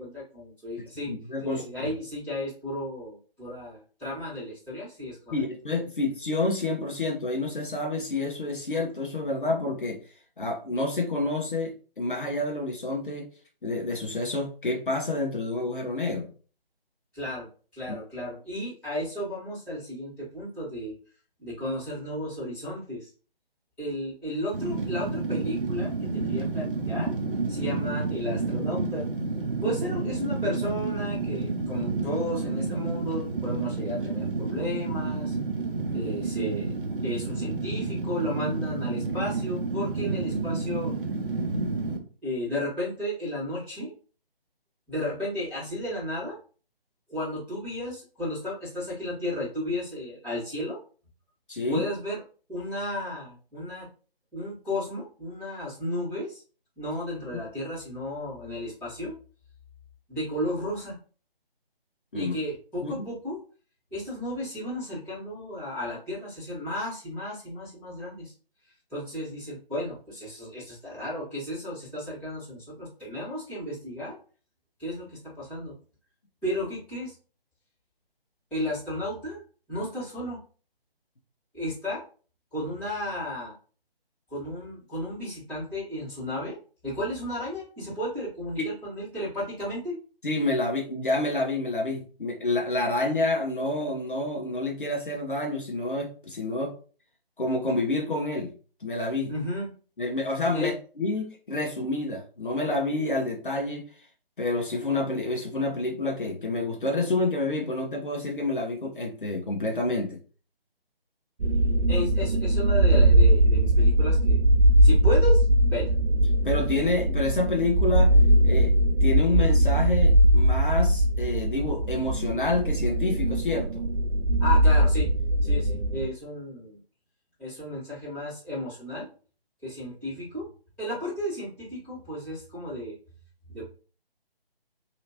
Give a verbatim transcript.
cuenta con su hija. Sí, pues ahí sí ya es puro, pura trama de la historia, sí es correcto. Sí, es ficción cien por ciento, ahí no se sabe si eso es cierto, eso es verdad, porque ah, no se conoce más allá del horizonte de, de sucesos qué pasa dentro de un agujero negro. Claro, claro, claro. Y a eso vamos al siguiente punto de, de conocer nuevos horizontes. El, el otro, la otra película que te quería platicar se llama El astronauta. Pues es una persona que, como todos en este mundo, podemos llegar a tener problemas. Eh, se, es un científico, lo mandan al espacio, porque en el espacio, eh, de repente en la noche, de repente, así de la nada, cuando tú vías, cuando está, estás aquí en la Tierra y tú vías eh, al cielo, sí, puedes ver una, una, un cosmo, unas nubes, no dentro de la Tierra, sino en el espacio, de color rosa. Mm. Y que poco a poco, estas nubes se iban acercando a, a la Tierra, se hacían más y más y más y más grandes. Entonces dicen, bueno, pues eso, esto está raro, ¿qué es eso? Se está acercando a nosotros, tenemos que investigar qué es lo que está pasando. Pero ¿qué, qué es? El astronauta no está solo, está con una con un, con un visitante en su nave, el cual es una araña y se puede comunicar con él telepáticamente. Sí, me la vi, ya me la vi, me la vi. Me, la, la araña no, no, no le quiere hacer daño, sino, sino como convivir con él. Me la vi. Uh-huh. me, me, o sea, ¿Sí? me vi resumida, no me la vi al detalle, pero sí fue una, peli sí fue una película que, que me gustó. El resumen que me vi, pues no te puedo decir que me la vi com este, completamente. Es, es, es una de, de, de mis películas que, si puedes, ver. Pero, tiene, pero esa película eh, tiene un mensaje más, eh, digo, emocional que científico, ¿cierto? Ah, claro, sí. Sí, sí. Es un, es un mensaje más emocional que científico. En la parte de científico, pues es como de... de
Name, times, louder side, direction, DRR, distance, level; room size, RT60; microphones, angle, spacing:
voice 1, 0.0-1.1 1.4-5.5 17.1-17.5 17.7-20.9 21.4-23.1 23.8-25.9 26.3-27.1 27.5-29.1 29.6-35.3 35.9-40.9 42.2-43.9 44.9-46.4 47.1-50.8 51.7-52.2 52.5-53.9 54.3-56.4 56.8-59.1 60.1-61.0 62.1-63.4 63.9-68.3 68.9-74.2 74.8-75.7 76.4-77.1 78.5-79.4 79.7-80.4 81.5-82.0 82.5-83.5 84.3-90.0 99.3-99.7 100.5-100.7 111.9-114.4 114.8-115.9 124.4-125.1 125.4-126.8 127.4-129.1 129.6-130.5 130.8-132.9 133.5-133.6, left 1 dB, 5° left, -16 dB, 1.6 m, -33 dB
voice 2, 1.1-1.9 5.3-10.0 10.4-13.2 13.6-16.3 17.9-18.0 51.5-51.9 57.3-57.4 62.1-62.3 62.8-63.1 88.6-88.7 90.2-96.7 97.4-98.5 98.8-99.3 100.0-100.7 101.0-103.8 104.4-110.2 116.4-118.2 118.4-118.7 119.0-123.8, left 2 dB, 55° left, 0 dB, 0.8 m, -28 dB
Fire, 24.5-42.0, right 3 dB, 60° right, 0.8 m, -30 dB
sound 1, 111.4-126.1, right 1 dB, 85° right, 0.5 m, -20 dB
3.3 x 2.9 x 2.7 m, 0.39 s
figure-of-eight pair, 150°, 30 cm